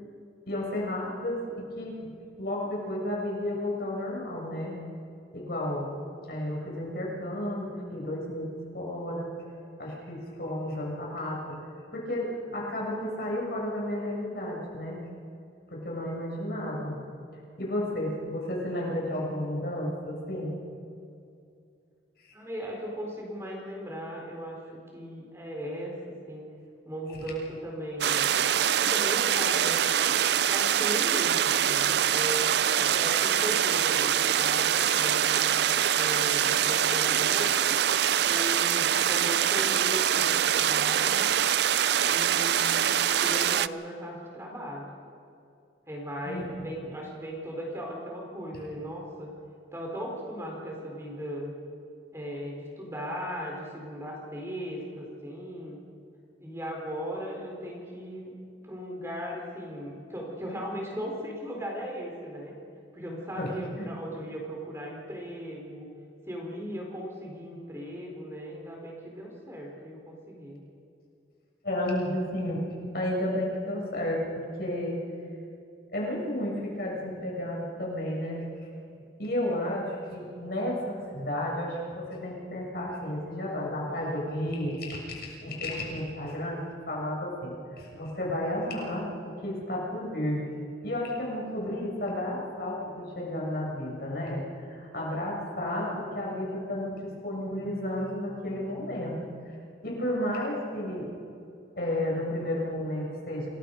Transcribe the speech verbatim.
iam ser rápidas e que logo depois a vida ia voltar ao normal, né? Igual, é, eu fiz um intercâmbio, fiquei dois meses fora, acho que isso foi uma mudança rápida, porque acaba que saiu fora da minha realidade, né? Porque eu não imaginava. E você, você se lembra de alguma mudança, assim? Ai, a que eu consigo mais lembrar, eu acho que é essa, assim, uma mudança também, também ligada a filhos, assim, é, a perspectiva mesmo, sabe? É, é, das pessoas, e como eu perdi, assim, de trabalho, e, e entrar no mercado de trabalho. Aí vai, Uhum. vem, acho que vem toda aquela, aquela coisa, né? Nossa, estava tão acostumado com essa vida é, de estudar de segunda a sexta, assim, e agora eu tenho que ir para um lugar, assim, que eu, que eu realmente não sei que lugar é esse, né? Porque eu não sabia para onde eu ia procurar emprego, se eu ia conseguir emprego, né? Ainda bem que deu certo e eu consegui. É, amiga, assim, ainda bem que deu certo, porque é muito ruim ficar desempregado também, né? E eu acho que nessa cidade, eu acho que você tem que pensar assim, esses dias atrás eu vi um post no Instagram que falava assim, você vai amar o que está por vir. E eu acho que é muito sobre isso, abraçar o que está chegando na vida, né? Abraçar o que a vida está nos disponibilizando naquele momento. E por mais que eh, no primeiro momento seja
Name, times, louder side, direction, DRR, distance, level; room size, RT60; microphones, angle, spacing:
voice 1, 0.5-2.1 2.4-4.8 5.3-5.9 6.3-9.3 9.8-11.6 11.9-15.0 15.7-17.0 17.3-20.5 22.2-22.3 46.2-46.4 63.4-63.5 63.8-63.9 71.6-72.6 72.9-75.0 75.9-78.5 79.2-90.4 90.8-99.2 99.5-99.6 99.8-101.1 101.8-103.5, left 1 dB, 55° left, -3 dB, 7.2 m, -32 dB
voice 2, 22.3-26.0 26.3-26.5 26.9-28.4 28.8-35.6 35.9-37.6 38.3-41.3 42.1-42.9 43.2-44.9 45.9-49.3 49.7-51.5 52.1-55.8 56.4-58.3 58.6-62.5 62.9-65.9 66.3-70.6, equal, 15° right, -1 dB, 4.2 m, -37 dB
sound 1, 28.0-43.7, right 9 dB, 65° right, 0.5 m, -24 dB
28.5 x 21.5 x 5.3 m, 2.5 s
head